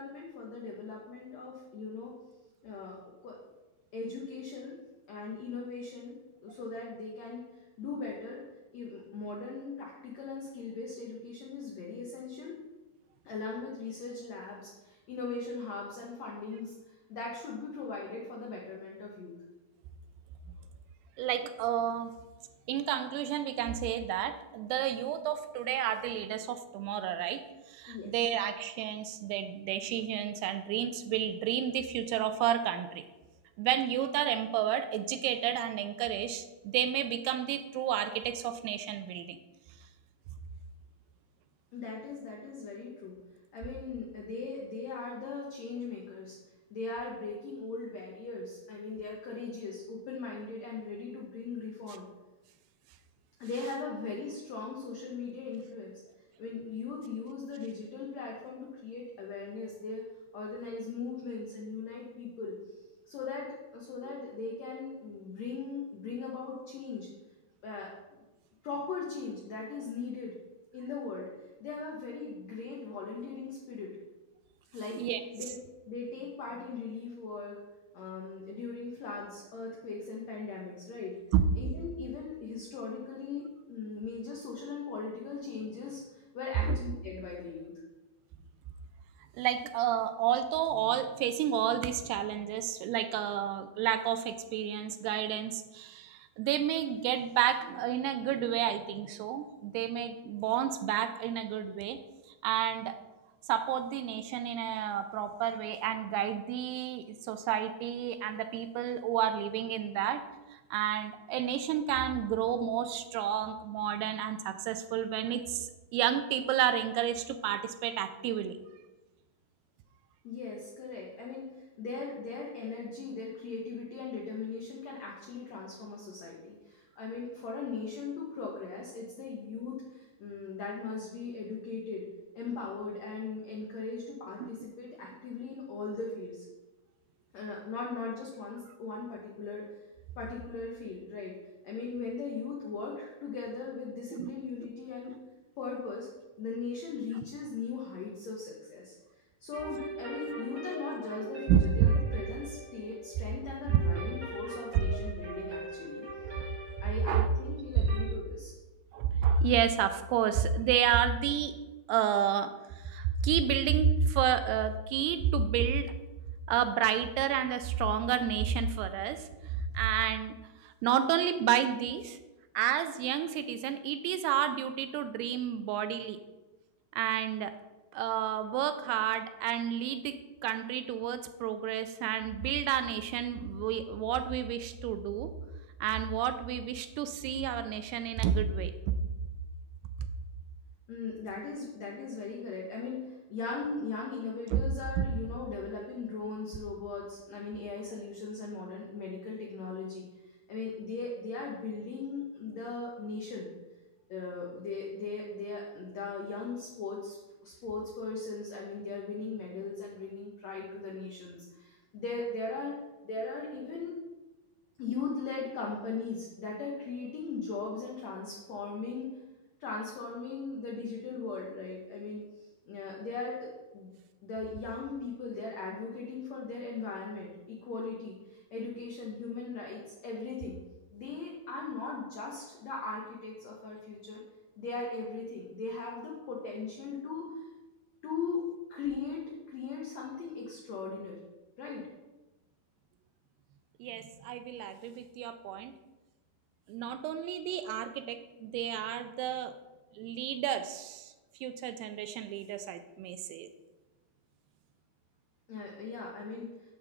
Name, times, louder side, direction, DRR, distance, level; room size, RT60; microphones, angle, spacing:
voice 1, 0.0-2.1 2.6-3.4 3.9-4.8 5.1-7.4 7.8-8.4 8.7-12.6 13.2-19.4 27.9-28.3 41.7-43.2 43.5-46.4 46.7-52.1 53.4-56.0 56.4-60.0 60.3-62.6 63.1-67.1 67.6-67.9 68.6-70.3 70.7-71.3 71.6-73.9 74.7-77.6 77.9-87.7 120.2-132.1 132.3-136.4 137.3-139.7 140.2-141.4 141.6-145.1 145.6-146.1 146.4-149.0 149.4-156.0 156.8-158.5 190.9-203.5 204.1-207.2 207.4-212.8 213.0-213.9 214.8-219.1 219.6-223.9 224.2-230.6 230.9-234.2 234.6-237.5 238.0-238.4 238.7-241.2 241.6-241.9 255.5-256.5, left 4 dB, 90° left, -2 dB, 1.5 m, -39 dB
voice 2, 21.2-22.1 22.7-27.4 27.7-33.0 33.6-39.4 74.9-75.2 81.3-81.4 86.6-86.8 89.3-102.0 102.4-102.9 103.5-110.2 110.5-118.5 134.4-134.5 144.1-144.3 145.1-145.2 151.5-151.9 154.0-154.1 157.1-157.3 157.8-157.9 158.9-161.5 161.9-165.9 166.5-169.2 169.4-170.3 170.6-172.2 172.5-176.2 176.9-177.5 177.9-180.1 180.4-185.3 185.8-189.0 194.5-194.6 195.0-195.1 243.8-245.7 246.7-249.5 249.9-251.1 251.4-253.5, right 9 dB, 90° right, 10 dB, 2.6 m, -30 dB
sound 1, 149.5-158.0, right 2 dB, 75° right, 1.2 m, -42 dB
8.5 x 3.4 x 6.7 m, 1.1 s
omnidirectional pair, 4.5 m